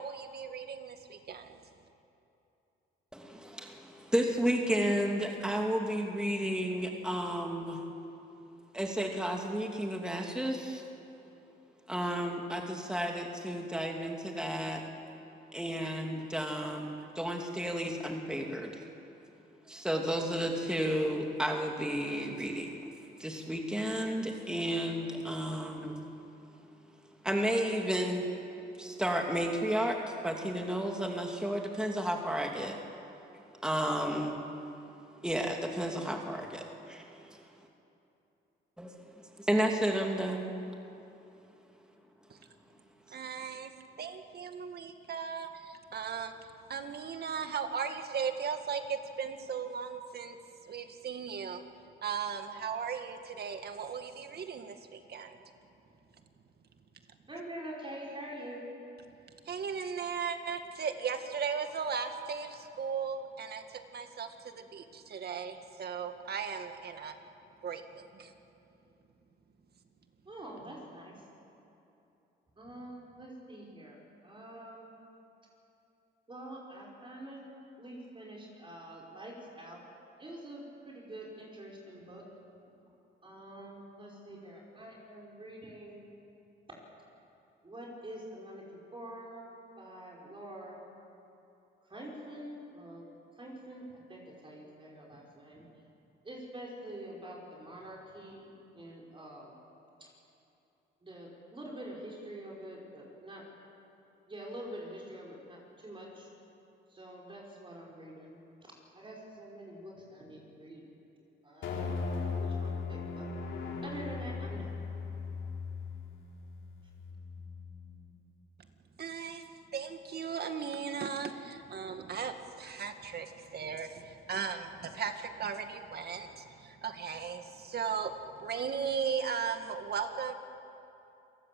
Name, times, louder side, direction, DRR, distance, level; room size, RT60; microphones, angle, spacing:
voice 1, 0.0-1.6 42.3-42.4 43.1-43.7 44.0-46.3 46.7-50.4 50.7-51.6 52.0-55.4 59.5-67.1 67.6-68.3 119.0-119.4 119.7-130.3, right 6 dB, 55° right, 7 dB, 2.0 m, -37 dB
voice 2, 3.1-7.8 8.7-10.8 11.9-14.8 15.5-18.9 19.7-22.9 23.2-26.0 27.2-28.3 28.8-32.8 33.6-34.4 35.2-37.4 38.8-38.9 39.3-40.5, equal, 5° right, 1 dB, 2.6 m, -32 dB
voice 3, 57.3-58.6 70.3-71.2 72.6-74.0 74.2-74.9 76.3-77.5 77.8-79.8 80.2-82.2 83.2-86.1 86.7-86.8 87.6-88.6 88.9-89.4 89.8-90.8 91.8-93.0 93.4-93.8 94.1-95.7 96.2-99.5 100.0-100.1 101.0-103.4 104.3-106.3 106.9-110.8 111.4-113.3 113.8-114.8, right 1 dB, 25° right, -3 dB, 5.5 m, -46 dB
sound 1, 111.6-118.1, left 4 dB, 75° left, 3.9 m, -38 dB
28.0 x 18.5 x 7.8 m, 2.9 s
cardioid pair, 90°, 20 cm